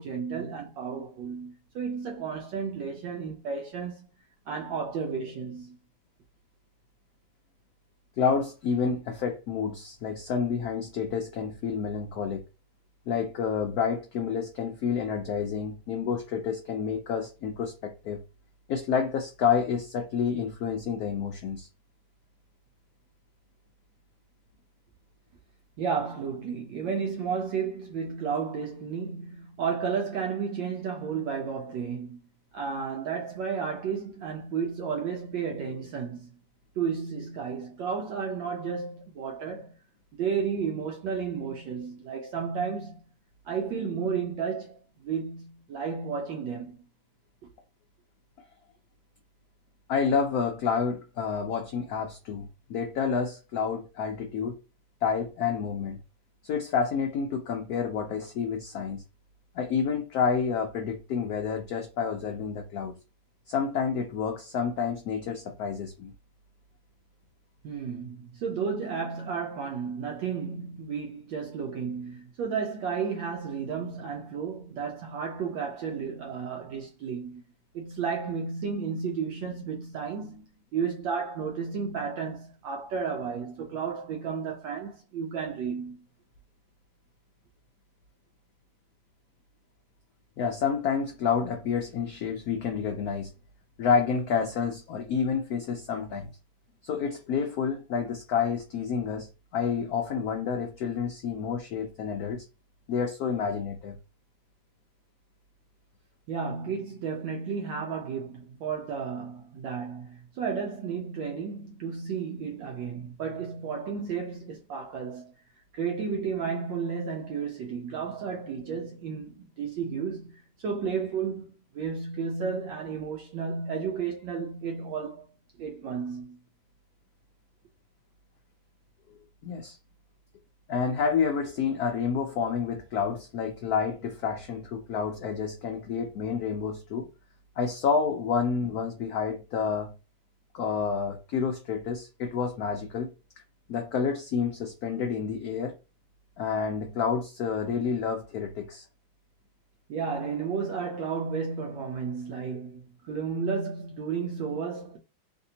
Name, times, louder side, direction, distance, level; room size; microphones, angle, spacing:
voice 1, 0.0-4.1 4.5-5.8 25.8-32.2 32.5-36.3 36.8-39.8 40.1-43.1 43.4-46.8 47.4-47.5 67.6-77.4 77.7-86.0 106.3-115.3 115.7-121.5 121.7-125.3 125.6-126.4 149.9-155.0, right 6 dB, 75° right, 1.2 m, -32 dB
voice 2, 8.2-12.4 13.1-18.2 18.7-21.7 49.9-54.6 55.0-56.0 56.4-59.0 59.5-63.0 63.5-66.1 90.4-93.3 93.8-96.3 96.8-102.4 102.9-104.0 129.4-129.8 130.7-137.1 137.6-139.9 140.5-143.1 143.7-145.7 146.4-148.8, left 6 dB, 90° left, 0.8 m, -29 dB
3.2 x 2.6 x 2.7 m
omnidirectional pair, 2.2 m